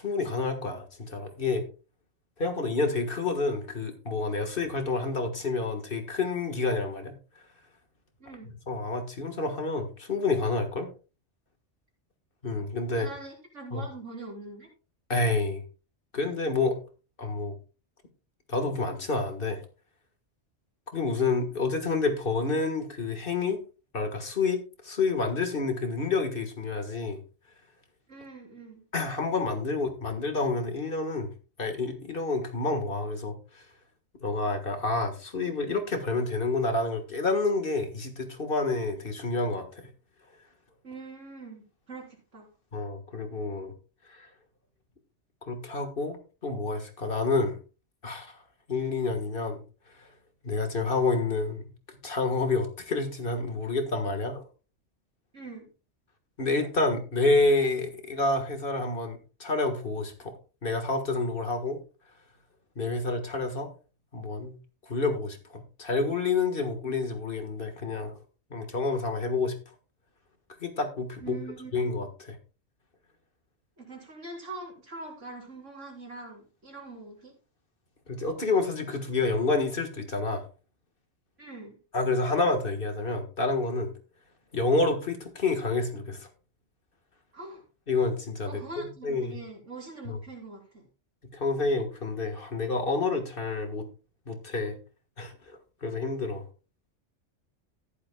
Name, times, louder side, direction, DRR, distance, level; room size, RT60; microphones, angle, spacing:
voice 1, 0.0-1.6 2.4-7.2 8.7-10.9 12.4-13.1 13.7-13.8 15.1-15.6 16.1-16.8 17.2-17.6 18.5-19.6 20.9-23.6 23.9-27.2 28.9-31.3 31.6-33.6 34.2-39.9 42.7-43.7 44.1-44.3 45.4-47.6 48.0-48.4 48.7-49.6 50.0-50.1 50.4-54.5 56.4-60.3 60.6-61.8 62.8-63.7 64.1-64.6 64.8-68.1 68.5-69.5 70.6-71.4 71.7-72.4 78.1-80.5 81.9-83.9 84.5-86.3 87.9-88.6 89.0-89.4 90.1-90.2 91.3-93.9 94.3-94.8 95.2-96.4, left 3 dB, 50° left, 7 dB, 1.7 m, -29 dB
voice 2, 8.2-8.5 12.9-14.7 28.1-28.8 40.8-42.5 55.3-55.7 66.9-67.0 71.2-71.8 73.8-77.4 81.4-81.8 87.3-87.6 88.4-90.9, right 2 dB, 85° right, 0 dB, 4.0 m, -43 dB
14.0 x 11.0 x 2.3 m, 0.33 s
omnidirectional pair, 1.2 m